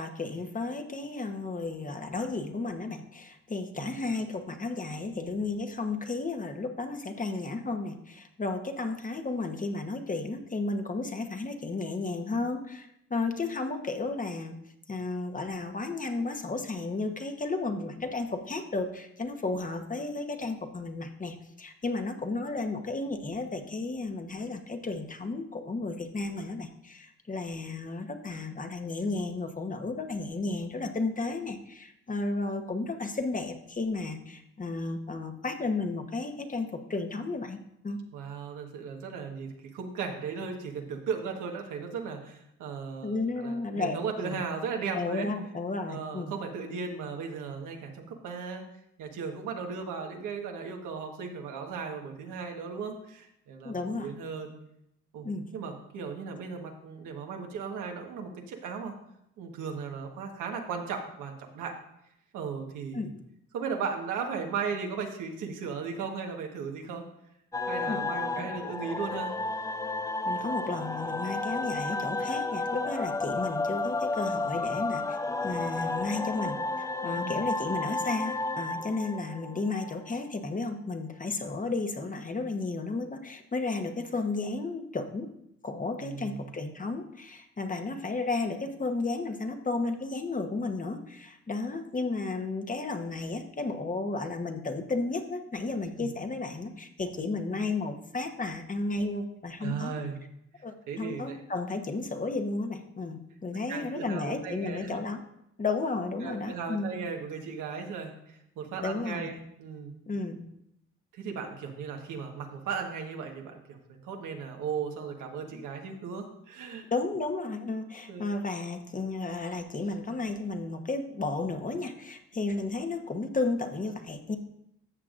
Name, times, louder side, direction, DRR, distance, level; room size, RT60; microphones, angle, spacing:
voice 1, 0.0-14.6 14.9-37.6 37.8-38.0 43.0-44.4 44.9-46.3 53.6-54.1 55.2-55.5 62.9-63.1 67.9-68.0 68.4-68.5 70.2-75.2 75.4-85.3 85.6-100.0 100.6-105.2 105.6-107.0 108.8-109.3 110.1-110.4 116.9-124.4, left 3 dB, 25° left, 6 dB, 1.0 m, -33 dB
voice 2, 38.1-45.3 45.9-48.6 49.0-54.5 55.1-55.3 55.5-58.9 59.4-61.8 62.3-63.1 63.5-67.0 67.7-69.3 77.0-77.4 86.0-86.4 96.0-96.1 99.6-100.2 100.9-101.4 103.7-105.0 106.2-110.0 111.1-116.9 118.1-118.3, right 5 dB, 85° right, 2 dB, 1.4 m, -36 dB
sound 1, 67.5-80.1, left 3 dB, 10° left, 0.4 m, -32 dB
13.5 x 7.2 x 2.5 m, 0.78 s
cardioid pair, 90°, 30 cm